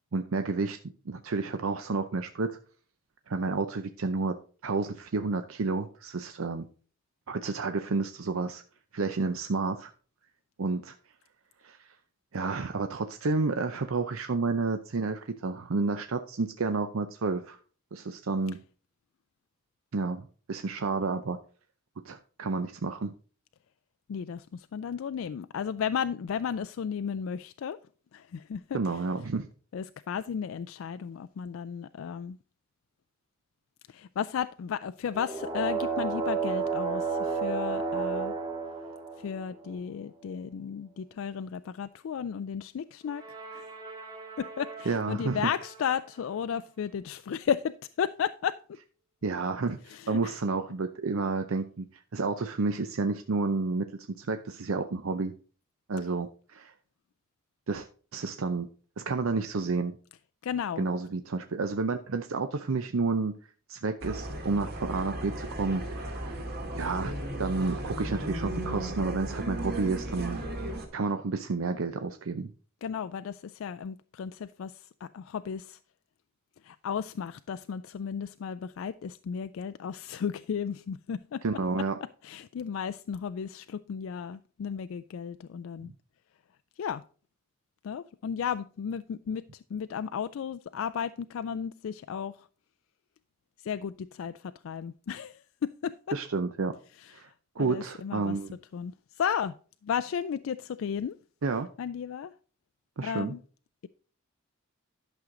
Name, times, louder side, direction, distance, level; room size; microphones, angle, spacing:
voice 1, 0.1-0.8 1.1-2.6 3.3-4.4 4.6-6.7 7.3-8.6 8.9-9.9 10.6-10.9 11.6-12.0 12.3-17.6 17.9-18.6 19.9-21.4 22.0-23.1 28.7-29.5 44.9-45.5 49.2-51.8 52.1-55.3 55.9-56.7 57.7-57.9 58.1-58.7 59.0-59.9 60.8-63.3 63.7-66.4 66.8-70.4 70.9-72.5 81.4-82.0 85.8-85.9 96.1-96.7 97.1-97.3 97.6-98.6 101.4-101.7 103.0-103.3, right 4 dB, 75° right, 0.6 m, -30 dB
voice 2, 24.1-27.8 28.1-28.8 29.7-32.4 33.9-38.3 39.2-43.2 43.5-43.7 44.4-48.6 49.9-50.4 60.4-60.9 72.8-75.8 76.6-81.4 82.2-85.9 86.8-87.0 87.8-92.5 93.6-96.0 97.0-97.3 97.6-98.4 98.7-99.5 99.8-101.2 101.8-102.3 103.0-103.4, left 7 dB, 70° left, 0.3 m, -34 dB
sound 1, 35.1-39.7 43.1-45.9, right 5 dB, 20° right, 1.7 m, -33 dB
sound 2, 64.0-70.9, right 1 dB, 50° right, 2.6 m, -35 dB
11.5 x 6.2 x 3.8 m
head